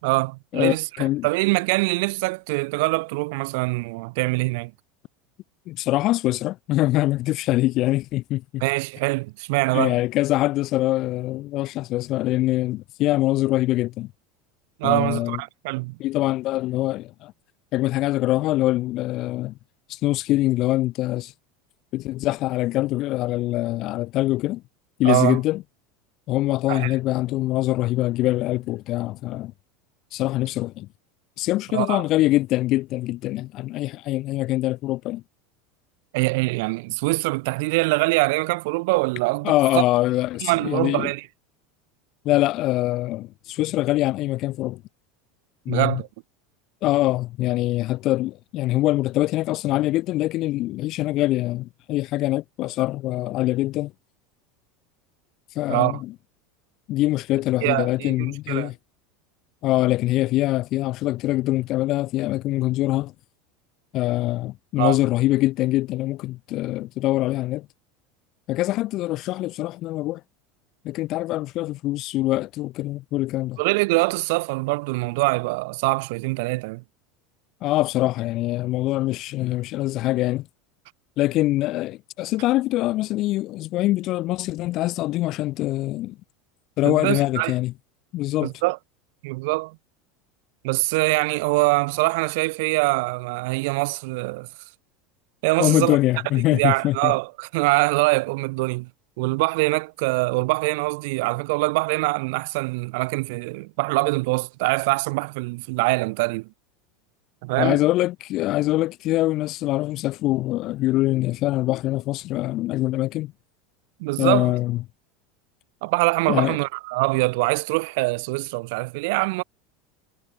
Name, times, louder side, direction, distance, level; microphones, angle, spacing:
voice 1, 0.0-4.7 8.6-10.0 14.8-16.0 25.0-25.4 26.7-26.9 31.7-32.0 36.1-39.5 40.4-41.2 45.7-46.1 55.7-56.0 57.6-58.1 58.5-58.7 64.8-65.0 73.6-76.8 86.8-87.5 88.4-88.8 89.2-89.8 90.6-94.5 95.4-96.0 96.5-98.9 99.2-106.5 107.4-107.8 114.0-114.5 115.8-119.4, right 25 dB, 70° right, 3.5 m, -23 dB
voice 2, 0.5-1.3 5.7-8.6 9.7-14.1 14.8-15.4 16.0-17.3 17.7-19.5 19.9-21.3 21.9-24.6 25.0-25.6 26.3-29.5 30.1-30.9 31.4-35.2 39.4-41.1 42.2-44.8 45.6-46.0 46.8-53.9 55.5-56.1 56.9-58.7 59.6-63.1 63.9-67.6 68.5-70.2 70.8-73.6 77.6-80.5 81.2-86.2 86.8-87.7 88.1-88.5 95.6-97.1 107.6-113.3 114.2-114.8 116.3-116.6, left 17 dB, 50° left, 1.7 m, -24 dB
hypercardioid pair, 90°, 0 cm